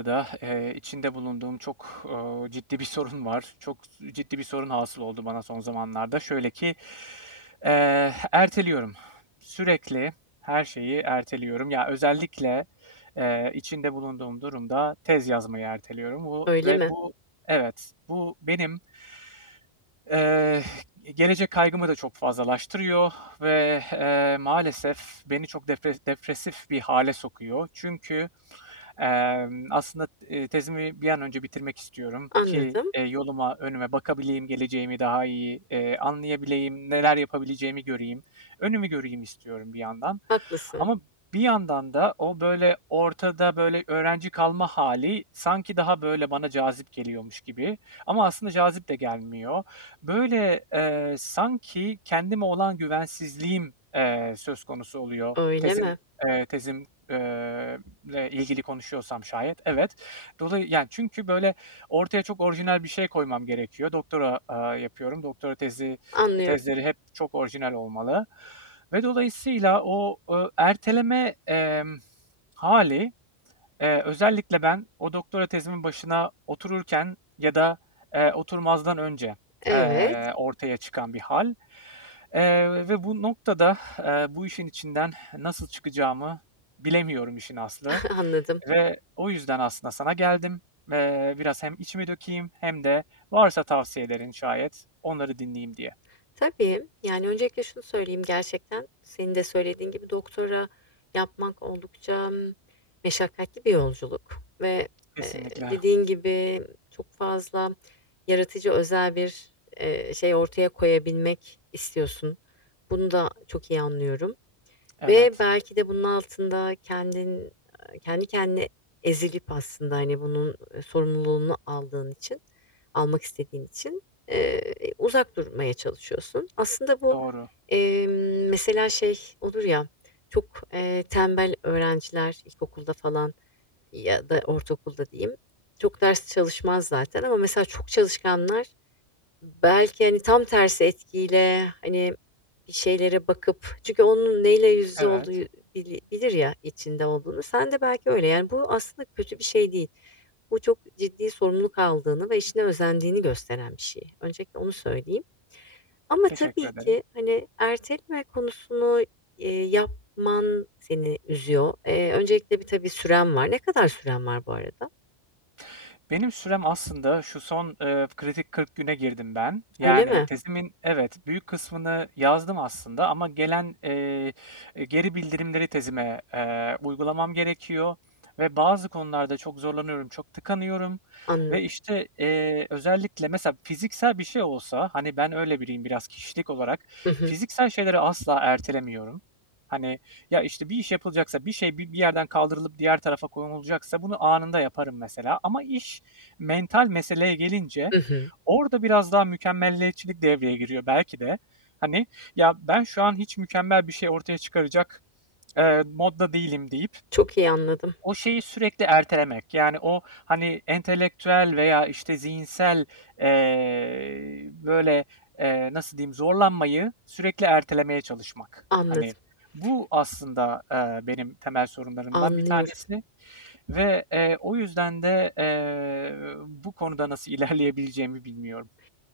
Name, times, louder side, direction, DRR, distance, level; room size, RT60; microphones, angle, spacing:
voice 1, 0.0-3.7 4.0-10.1 10.4-17.1 17.5-19.6 20.1-41.0 41.3-55.4 55.6-55.9 56.2-66.2 66.5-72.0 72.6-73.1 73.8-77.8 78.1-79.3 79.7-86.4 86.8-90.6 90.9-93.0 93.3-95.9 105.2-105.8 115.0-115.3 127.1-127.5 145.0-145.3 156.3-156.9 165.6-178.0 178.4-189.2 189.7-197.9 198.5-201.4 201.8-205.0 205.6-206.9 208.0-218.6 218.9-219.1 219.5-228.7, right 2 dB, 25° right, 2.2 m, -26 dB
voice 2, 16.5-16.9 32.3-32.9 40.3-40.9 55.3-56.0 66.1-66.6 79.6-80.1 87.9-88.6 96.4-98.9 99.2-100.7 101.1-102.5 103.0-104.2 104.6-104.9 105.2-105.3 105.6-106.7 107.2-107.7 108.3-109.4 109.8-112.4 112.9-114.3 115.1-117.5 117.9-118.7 119.0-122.4 122.9-123.2 123.5-124.0 124.3-127.2 127.7-129.9 130.3-130.4 130.7-132.4 132.8-133.3 133.9-135.4 135.8-138.7 139.4-142.2 142.7-145.5 145.7-148.9 149.2-149.9 150.5-153.9 154.2-155.2 156.1-159.0 159.4-159.9 160.2-164.9 169.8-170.3 181.3-181.6 187.0-187.3 197.9-198.3 207.1-207.9 218.7-219.0 222.1-222.7, left 2 dB, 50° left, 5.0 m, -24 dB
open air
omnidirectional pair, 1.1 m